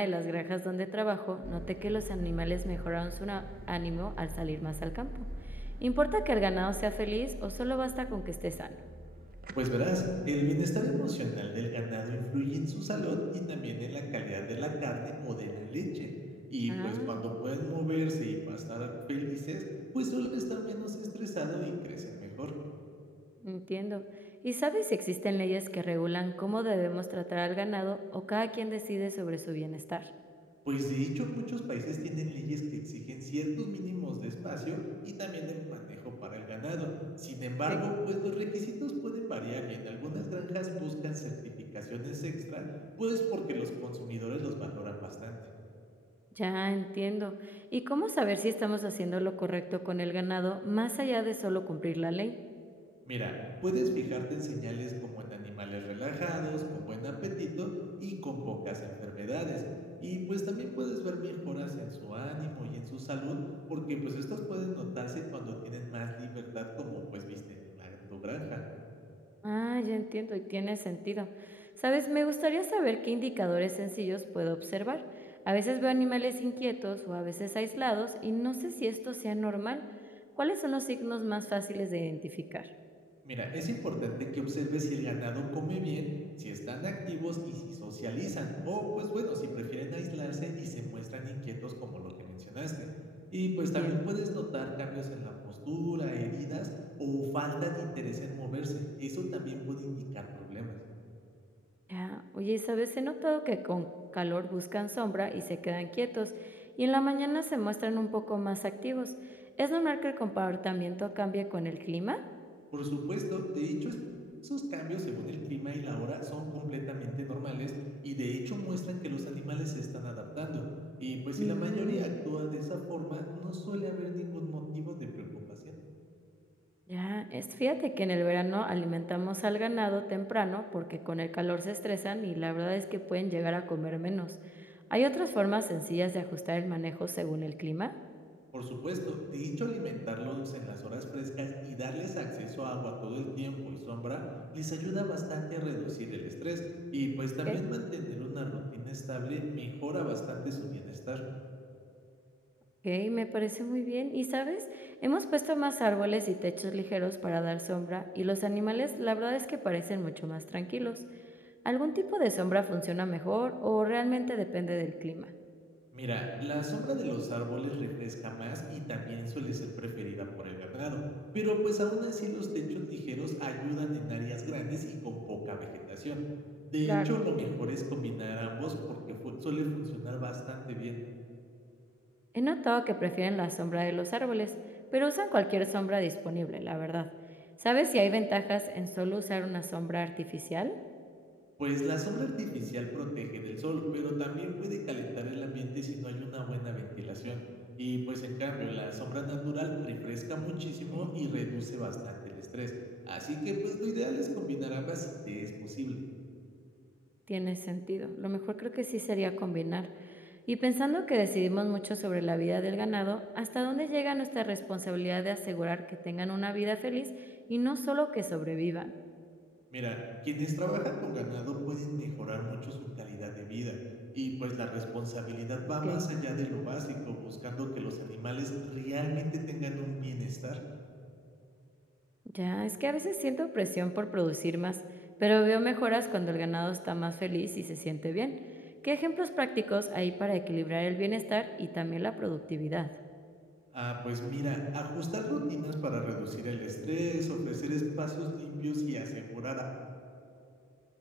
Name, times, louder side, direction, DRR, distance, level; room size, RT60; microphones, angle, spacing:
voice 1, 0.0-8.8 16.7-17.2 23.4-24.1 24.4-30.1 37.7-37.8 46.4-52.4 69.4-79.9 80.4-82.7 93.8-94.0 101.9-112.3 121.4-122.1 126.9-138.0 147.5-147.6 152.8-161.1 161.6-165.3 176.9-177.1 182.3-184.6 184.9-187.1 187.6-190.8 200.9-201.1 207.3-218.9 225.8-226.1 232.3-234.8 235.2-238.4 238.8-242.9, right 1 dB, 10° right, 12 dB, 0.7 m, -32 dB
sound 1, 1.4-10.9, right 1 dB, 45° right, 1.5 m, -42 dB
voice 2, 9.5-16.1 16.5-19.6 19.9-22.5 30.6-36.9 37.2-41.3 41.7-42.6 43.0-45.4 53.1-53.3 53.6-57.7 58.0-59.6 60.0-63.4 63.7-68.6 83.2-86.1 86.4-92.9 93.3-96.7 97.0-100.7 112.7-114.0 114.4-117.7 118.0-120.6 121.0-125.2 125.6-125.7 138.5-144.2 144.5-146.6 146.9-151.2 165.9-171.0 171.3-176.2 176.6-181.0 191.6-197.4 197.8-202.7 203.0-206.0 219.7-220.0 220.2-223.8 224.1-230.6 243.7-249.6, equal, 30° right, 3 dB, 3.1 m, -36 dB
20.5 x 19.5 x 7.2 m, 2.6 s
head